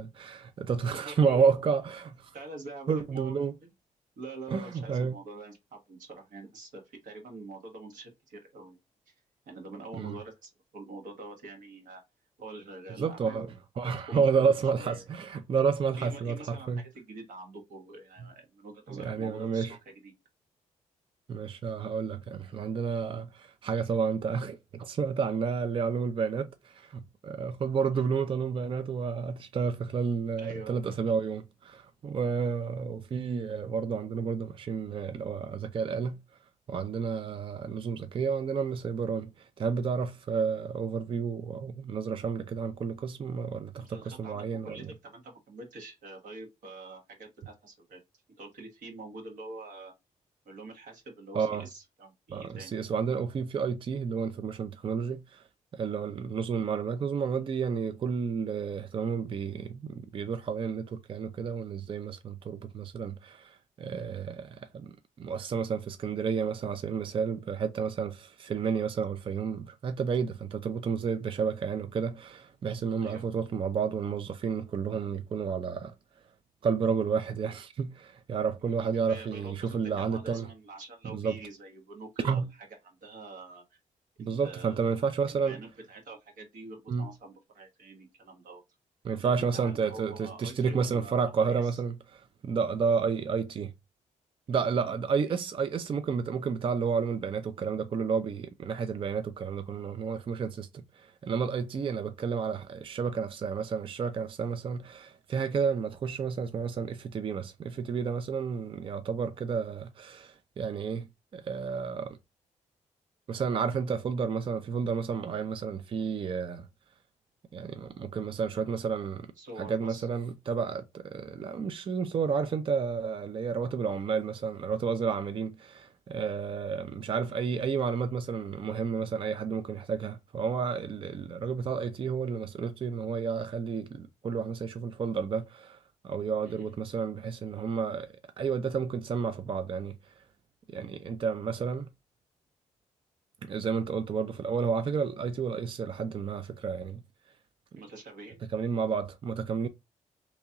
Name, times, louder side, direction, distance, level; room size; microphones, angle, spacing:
voice 1, 0.0-2.3 2.9-3.5 4.5-5.2 10.0-10.2 13.0-16.8 18.9-19.8 21.3-36.2 36.7-44.8 51.3-51.7 52.3-55.4 55.7-75.9 76.6-80.5 81.0-81.4 82.2-82.5 84.2-85.6 86.9-87.1 89.0-93.7 94.5-111.1 111.3-112.2 113.3-116.7 117.5-119.3 119.6-135.8 136.0-140.2 140.7-141.9 143.4-147.0 148.4-149.7, right 6 dB, 40° right, 0.4 m, -31 dB
voice 2, 0.9-1.5 2.3-3.3 4.2-8.8 9.1-9.2 9.5-12.0 12.4-13.5 13.8-15.1 16.0-20.1 30.4-30.8 43.8-48.0 48.4-49.9 50.4-52.8 73.0-73.2 78.7-83.8 84.2-88.6 89.2-91.8 94.7-95.4 102.0-102.1 119.4-120.1 136.4-136.8 147.8-148.5, right 3 dB, 85° right, 1.4 m, -45 dB
3.0 x 2.8 x 3.5 m
cardioid pair, 105°, 13 cm